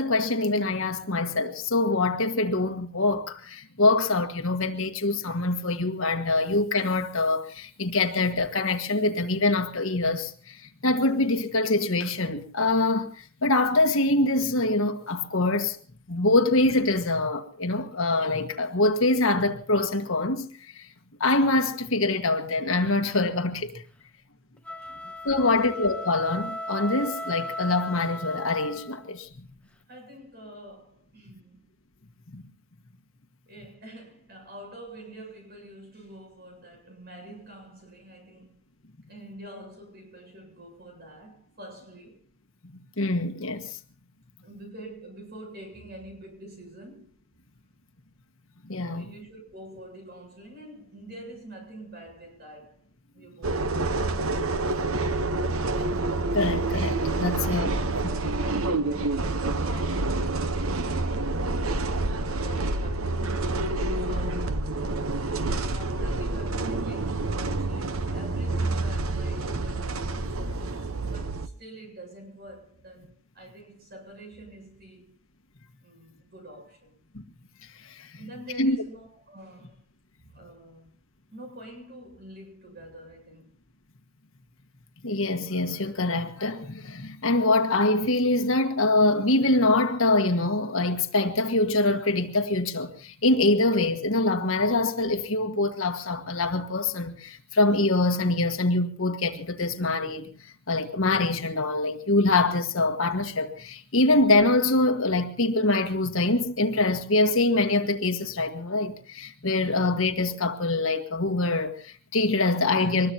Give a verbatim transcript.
Question even I ask myself. So what if it don't work works out? You know, when they choose someone for you and uh, you cannot uh, you get that uh, connection with them even after years. That would be difficult situation. Uh, but after seeing this, uh, you know, of course, both ways it is. Uh, you know, uh, like uh, both ways have the pros and cons. I must figure it out. Then I'm not sure about it. So what is your call on on this, like a love marriage or arranged marriage? I think uh, eh, out of India, people used to go for that marriage counseling. I think in India also people should go for that firstly Mm, yes. before before taking any big decision. Yeah. You should go for the counseling, and there is nothing bad with that. You go for the counseling. Correct, correct. That's it. Not only that, in counseling everything is advised, but still it doesn't work, then I think separation is the mm, good option. Then there is no uh, uh, no point to live together, I think. Yes, yes, you're correct. And what I feel is that uh, we will not, uh, you know, uh, expect the future or predict the future in either ways. In a love marriage as well, if you both love some, uh, love a person from years and years, and you both get into this married, uh, like marriage and all, like you will have this uh, partnership. Even then, also, like people might lose the in- interest. We are seeing many of the cases right now, right, where uh, greatest couple, like who were treated as the ideal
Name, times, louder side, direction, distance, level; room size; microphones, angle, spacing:
voice 1, 0.0-15.8 16.1-20.9 21.2-23.8 25.2-29.3 32.3-32.4 43.0-43.8 48.7-49.1 56.3-57.7 77.1-77.2 77.9-78.1 78.6-78.7 85.0-100.3 100.7-113.1, left 2 dB, 65° left, 1.6 m, -24 dB
sound 1, 24.6-29.1, left 1 dB, 5° left, 0.7 m, -36 dB
voice 2, 29.9-31.7 33.5-38.5 39.1-42.2 44.4-47.2 48.9-52.9 53.1-55.5 57.2-64.8 65.4-70.0 71.0-75.1 75.8-77.0 78.2-79.8 80.3-80.9 81.3-83.5, right 1 dB, 45° right, 7.8 m, -46 dB
sound 2, 53.4-71.5, right 2 dB, 70° right, 0.9 m, -28 dB
24.5 x 21.0 x 2.8 m
head